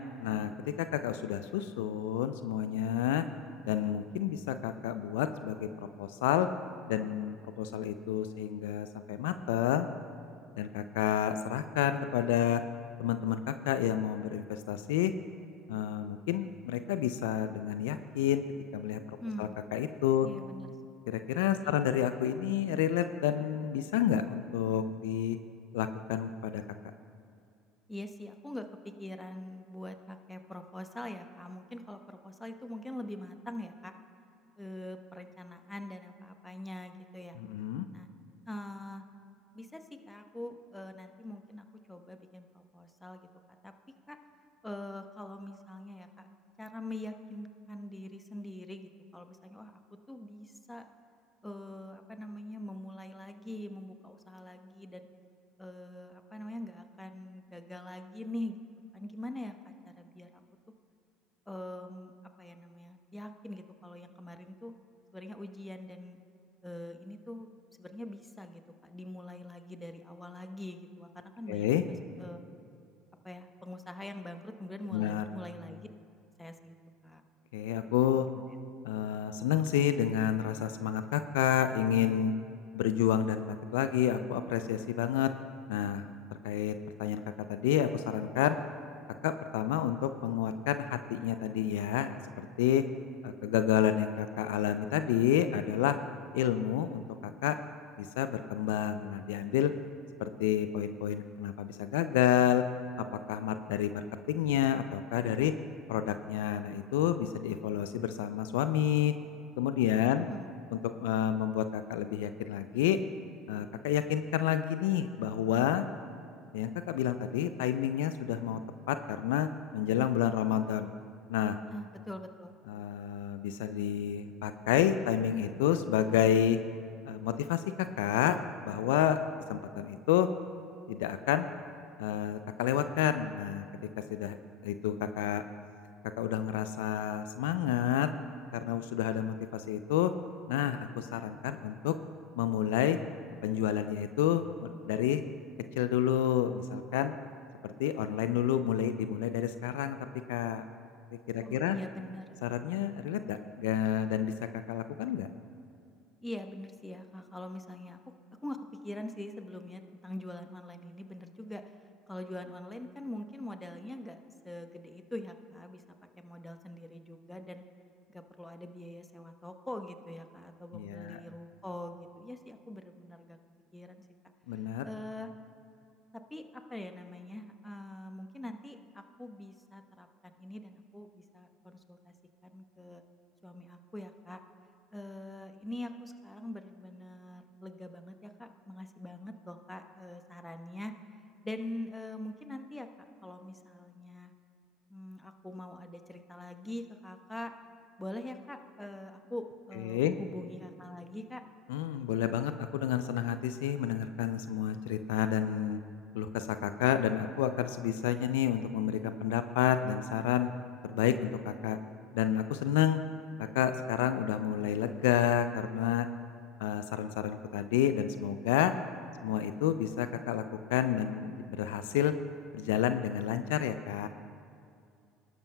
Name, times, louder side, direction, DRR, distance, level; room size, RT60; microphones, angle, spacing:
voice 1, 0.2-0.5 0.8-3.2 3.7-5.7 6.0-6.5 6.9-9.9 10.6-12.6 13.0-15.1 15.7-18.4 18.7-19.0 19.4-20.3 21.1-25.4 25.7-26.6 37.4-37.9 71.5-71.8 74.9-75.2 77.5-78.3 78.8-82.3 82.7-85.3 85.7-86.1 86.4-87.2 87.5-88.6 89.2-92.8 93.2-96.0 96.3-97.0 97.4-97.6 98.0-99.7 100.2-102.6 103.0-105.5 105.9-109.1 109.6-110.3 110.7-113.0 113.5-115.8 116.5-118.6 118.9-120.9 121.3-121.6 122.7-126.6 127.1-127.6 128.0-128.4 128.6-129.2 129.5-130.3 130.9-131.5 132.0-133.6 134.1-134.4 134.6-135.4 136.2-138.1 138.5-140.1 140.5-141.9 142.4-143.0 143.4-145.2 145.8-147.1 147.6-150.0 150.3-150.6 151.3-151.8 152.4-154.3 154.7-155.3 170.7-171.2 174.5-174.8 199.8-200.1 201.7-205.8 206.1-210.5 210.8-211.8 212.1-213.0 213.4-216.1 216.6-218.7 219.2-220.4 220.7-222.1 222.5-224.1, left 10 dB, 80° left, 11 dB, 0.3 m, -29 dB
voice 2, 19.2-19.6 20.2-20.7 21.6-22.0 27.9-33.9 34.6-37.4 37.9-38.1 38.5-39.0 39.5-43.3 43.6-43.7 44.1-44.2 44.6-46.3 46.6-49.8 50.1-50.9 51.4-55.1 55.6-58.5 58.9-60.4 61.5-62.1 62.4-64.7 65.1-66.2 66.6-67.5 67.8-71.7 72.2-72.4 73.2-75.9 76.4-76.7 77.0-77.2 110.2-110.5 121.7-122.5 151.4-152.3 156.2-158.0 158.4-158.6 158.8-161.6 162.1-165.8 166.2-167.6 168.1-173.4 173.7-174.0 174.5-175.3 176.3-182.1 182.4-183.0 183.4-184.4 184.9-190.9 191.4-194.3 194.9-197.5 198.0-201.4, left 1 dB, 10° left, 6 dB, 1.0 m, -44 dB
20.0 x 12.0 x 2.2 m, 2.4 s
hypercardioid pair, 65°, 0 cm